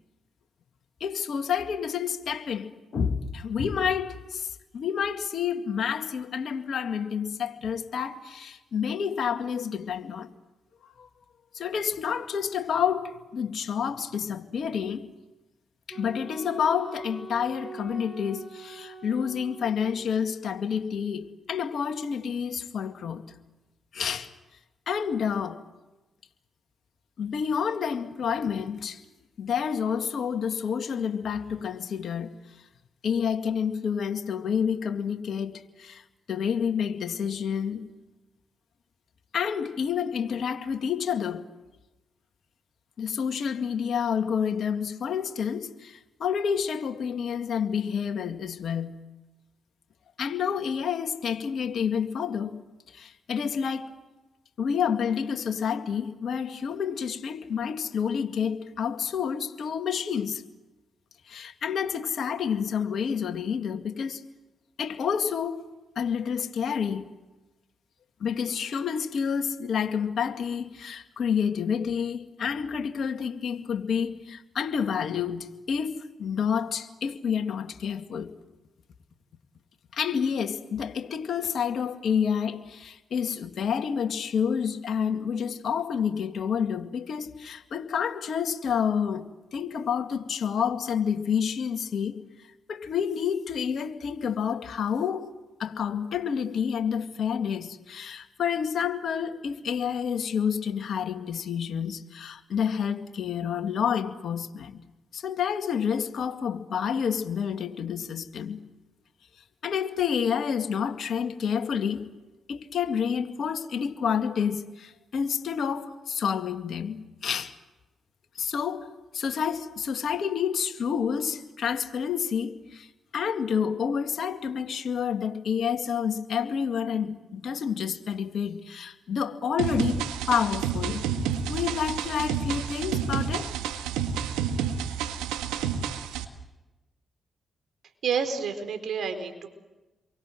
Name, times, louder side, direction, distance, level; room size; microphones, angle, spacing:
voice 1, 1.0-4.5 4.7-10.3 10.8-11.1 11.5-15.1 15.9-23.2 23.9-24.3 24.9-25.6 27.2-29.0 29.4-32.3 33.0-36.0 36.3-37.9 39.3-41.5 43.0-49.0 50.2-52.6 52.9-53.9 54.6-60.4 61.3-64.2 64.8-65.6 66.0-67.1 68.2-78.4 79.9-92.2 92.7-104.8 105.1-108.6 109.6-112.1 112.5-117.5 118.4-122.9 123.1-131.1 131.5-133.6, left 7 dB, 65° left, 2.1 m, -29 dB
Wind instrument woodwind instrument, 15.9-20.3, right 2 dB, ahead, 7.0 m, -43 dB
sound 1, 129.6-136.2, right 8 dB, 80° right, 1.8 m, -30 dB
voice 2, 138.0-139.5, right 6 dB, 65° right, 4.2 m, -29 dB
29.5 x 23.5 x 7.9 m
hypercardioid pair, 40°, 0 cm